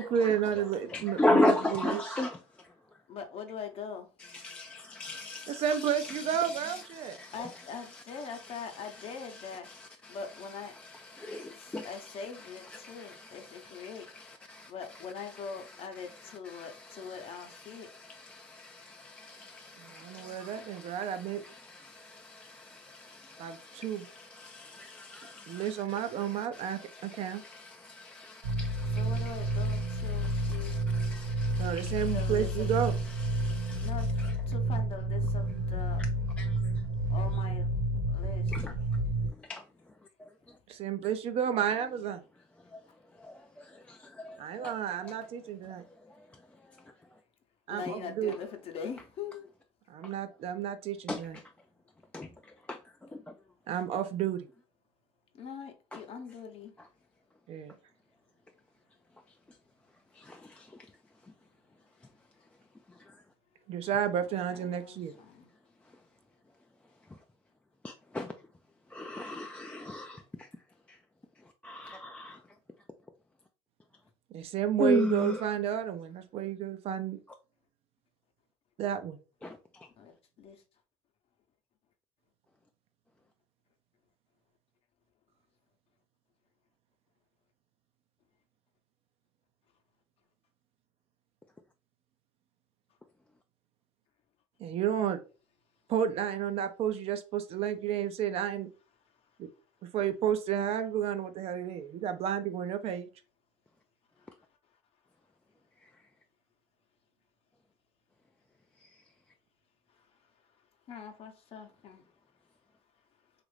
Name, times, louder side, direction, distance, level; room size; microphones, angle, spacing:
voice 1, 0.0-2.2 5.5-7.2 19.8-21.4 23.4-24.1 25.5-27.4 31.6-33.0 40.7-42.2 44.4-45.8 47.7-48.3 49.9-51.4 53.7-54.5 57.5-57.7 63.7-65.1 74.3-77.2 78.8-79.2 94.6-95.2 95.9-98.7 99.4-99.5 99.9-103.1, right 9 dB, 55° right, 0.5 m, -31 dB
voice 2, 0.9-2.4 4.2-5.9 6.4-6.7 7.2-7.3 9.3-10.2 10.9-12.0 12.3-14.7 16.5-17.2 17.6-25.7 26.5-32.0 33.4-33.9 36.4-36.5 38.5-38.7 39.5-39.6 43.2-44.7 50.0-50.1 51.1-51.2 52.1-52.3 52.7-52.8 53.3-53.4 60.2-60.7 67.8-68.3 68.9-70.2 71.6-72.4 74.8-75.4 79.4-79.6, left 2 dB, 10° left, 0.3 m, -36 dB
voice 3, 3.1-4.1 7.3-9.7 10.1-10.7 11.5-14.1 14.7-17.9 19.4-19.5 28.8-30.8 32.0-32.7 33.8-36.0 37.1-37.7 38.1-38.7 47.7-49.5 55.3-56.7 64.3-65.5 71.8-71.9 80.0-80.6 110.9-112.0, left 6 dB, 55° left, 0.8 m, -42 dB
sound 1, 28.4-39.3, right 1 dB, 85° right, 0.8 m, -30 dB
3.0 x 2.5 x 3.2 m
supercardioid pair, 85°, 12 cm